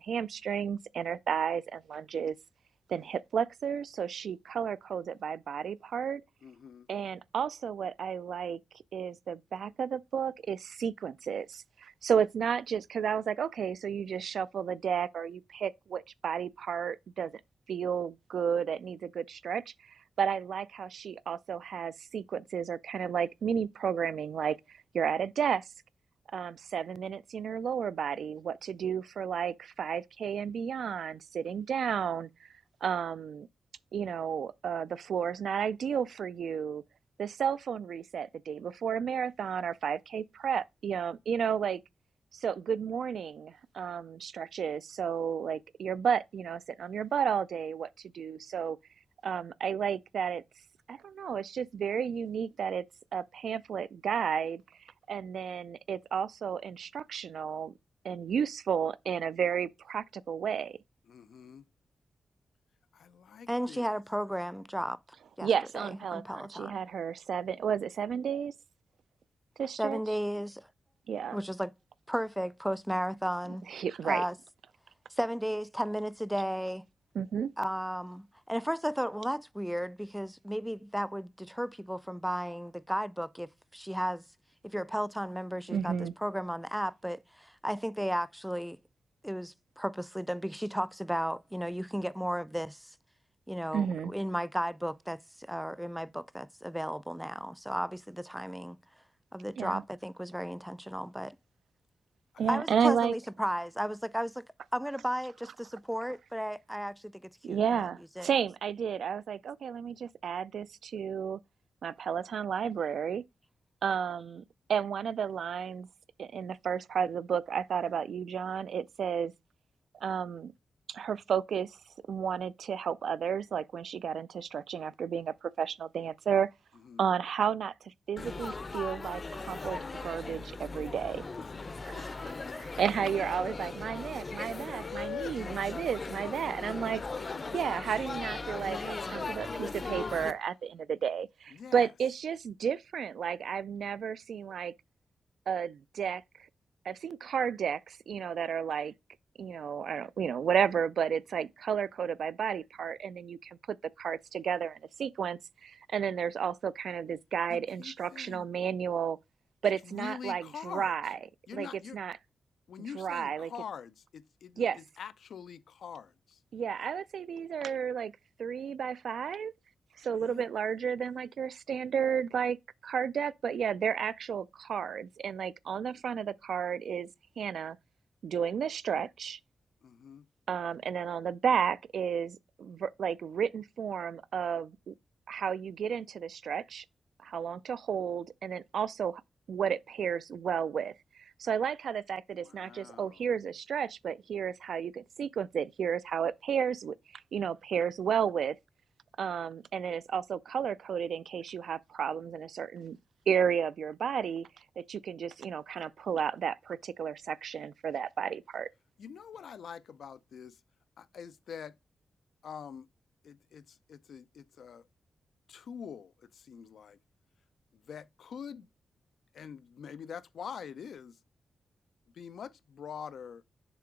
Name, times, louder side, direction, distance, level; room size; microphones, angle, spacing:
voice 1, 0.0-2.4 2.9-6.2 6.9-8.6 8.9-17.3 17.7-19.7 20.2-24.6 24.9-25.6 26.3-32.3 32.8-33.5 33.9-36.8 37.2-41.8 42.3-47.9 48.1-48.8 49.2-50.4 50.9-52.8 53.1-54.6 55.1-57.7 58.0-60.8 65.4-68.5 69.6-70.0 71.1-71.4 73.7-74.2 77.2-77.5 85.7-86.1 93.7-94.1 99.6-99.8 102.4-103.1 107.4-111.4 111.8-113.2 113.8-114.4 114.7-115.9 116.2-119.3 120.0-120.5 120.9-121.8 122.1-126.5 127.0-131.2 131.9-132.0 132.6-137.0 137.5-144.7 145.5-146.2 146.9-148.9 149.4-159.2 159.6-161.2 161.5-161.7 161.9-162.2 162.9-163.5 164.6-164.8 166.5-168.1 168.4-169.5 170.0-172.6 172.8-177.1 177.4-177.8 178.2-179.4 180.5-184.9 185.3-186.8 187.2-189.2 189.5-190.9 191.4-198.6 199.2-203.0 203.3-204.5 204.8-208.7, right 7 dB, 80° right, 0.3 m, -32 dB
voice 2, 6.4-6.9 61.1-61.6 62.9-63.9 102.3-102.5 126.8-127.0 131.4-132.8 133.6-133.7 134.5-135.4 135.7-136.1 137.2-137.7 138.8-139.5 141.5-141.9 157.5-158.5 159.6-161.2 161.5-162.0 162.7-166.4 170.1-170.5 179.8-180.3 192.4-193.2 209.0-210.6 211.0-211.7 212.4-212.9 213.2-214.9 215.5-217.0 217.8-218.7 219.3-221.2 222.1-223.4, left 7 dB, 80° left, 0.4 m, -45 dB
voice 3, 63.5-65.0 65.4-65.5 65.7-66.8 69.8-70.7 71.3-71.7 72.1-73.7 74.0-74.4 75.2-76.8 77.6-84.2 84.6-88.8 89.2-92.9 93.5-98.8 99.3-101.4 102.5-104.4 104.7-107.9 108.2-108.3, equal, 5° right, 0.3 m, -34 dB
Laughter / Chatter / Crowd, 128.2-140.3, left 3 dB, 40° left, 0.6 m, -39 dB
6.9 x 2.8 x 4.9 m
cardioid pair, 90°, 0 cm